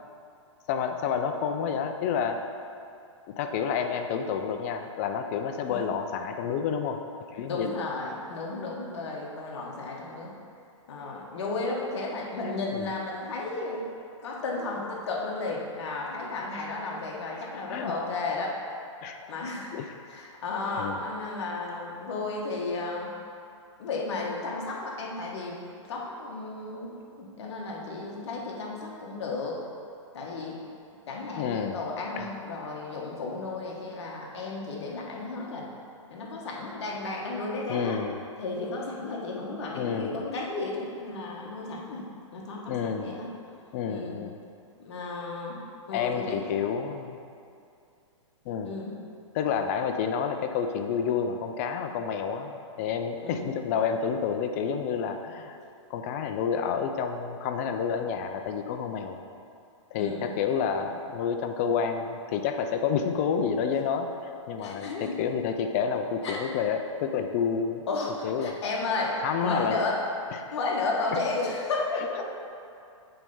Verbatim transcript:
Sao mà sao mà nó khôn quá vậy? Ý là theo kiểu là em em tưởng tượng được nha, là nó, kiểu, nó sẽ bơi Ừm. loạn xạ trong nước đó, đúng hông? Kiểu giống Đúng vậy. rồi, đúng, đúng, bơi bơi loạn xạ trong nước. Ờ, vui lắm, sẽ là mình nhìn Ừm. là mình thấy có tinh thần tích cực lên liền, à, thấy là ngày đó làm việc là chắc là rất là ô kê rồi đó. Mà ờ, Ừm. cho nên là vui thì, ờ, việc mà chăm sóc á em tại vì có ưm, cho nên là chị thấy chị chăm sóc cũng được. Tại vì chẳng hạn như Ừm. đồ ăn, rồi dụng cụ nuôi này kia là em chị để lại hết rồi, là nó có sẵn, đang đang đang nuôi mấy cá á, Ừm. thì thì có sẵn rồi, chị hổng có phải liên tục Ừm. cấy gì hết trơn á, là nuôi sẵn rồi, là có có sẵn Ừm. vậy thôi. Ừm, Ừm, ừm. mà ừm, Em thì, thì, kiểu ừm, Ừm. tức là nãy mà chị nói là cái câu chuyện vui vui mà con cá và con mèo á, thì em Ừm. trong đầu em tưởng tượng theo kiểu giống như là con cá này nuôi ở trong không thể nào nuôi ở nhà là tại vì có con mèo, thì theo Ừm. kiểu là nuôi ở trong cơ quan thì chắc là sẽ có biến cố gì đó với nó. Nhưng mà theo kiểu như theo chị kể là một câu chuyện rất là rất là vui luôn á, Ủa, theo kiểu là em ơi, hông, nó mới là nửa mới nửa câu chuyện.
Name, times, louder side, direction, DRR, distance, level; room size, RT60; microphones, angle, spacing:
voice 1, 0.7-2.4 3.3-7.0 7.3-7.7 12.7-12.9 17.7-17.9 19.0-19.3 19.7-20.0 20.8-21.0 31.4-31.8 32.2-32.3 37.7-38.2 39.8-40.2 42.7-43.1 43.7-44.4 45.9-47.2 48.5-48.7 49.3-55.6 55.9-59.2 59.9-67.8 68.2-68.6 69.2-69.8 70.3-70.4 71.1-71.2, left 7 dB, 30° left, 6 dB, 0.4 m, -29 dB
voice 2, 7.5-10.3 10.9-13.8 14.2-18.5 19.1-19.7 20.1-23.1 23.8-26.9 27.2-29.6 30.1-30.6 31.1-35.7 36.1-38.0 38.4-42.1 42.3-43.3 43.9-44.2 44.8-45.6 45.9-46.5 48.6-49.0 53.2-53.5 59.9-60.3 64.6-65.2 66.2-66.5 67.9-70.0 70.5-72.2, left 3 dB, 55° left, -2 dB, 1.4 m, -33 dB
7.7 x 3.4 x 5.5 m, 2.5 s
hypercardioid pair, 155°, 16 cm